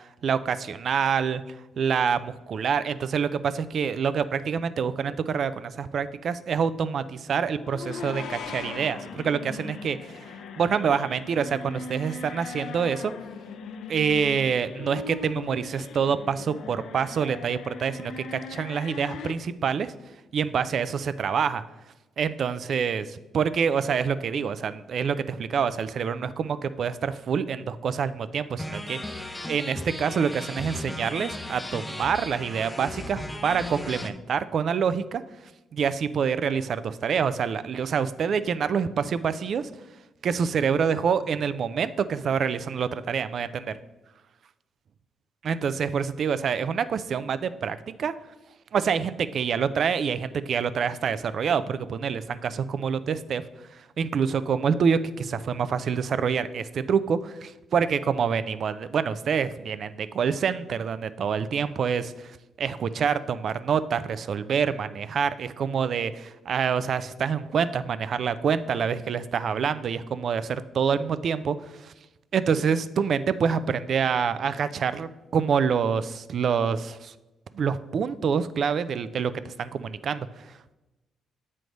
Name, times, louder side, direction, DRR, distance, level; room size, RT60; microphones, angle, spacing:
voice 1, 0.2-13.1 13.9-19.9 20.3-21.6 22.2-29.0 29.5-35.2 35.7-39.7 40.2-43.7 45.4-48.1 48.7-53.5 53.7-71.9 72.3-77.1 77.5-80.7, right 6 dB, 60° right, 13 dB, 0.4 m, -26 dB
sound 1, 7.5-19.3, left 5 dB, 75° left, 0.5 m, -39 dB
sound 2, 28.6-34.1, left 1 dB, 10° left, 0.5 m, -36 dB
7.8 x 3.2 x 5.2 m, 1.0 s
cardioid pair, 90°, 0 cm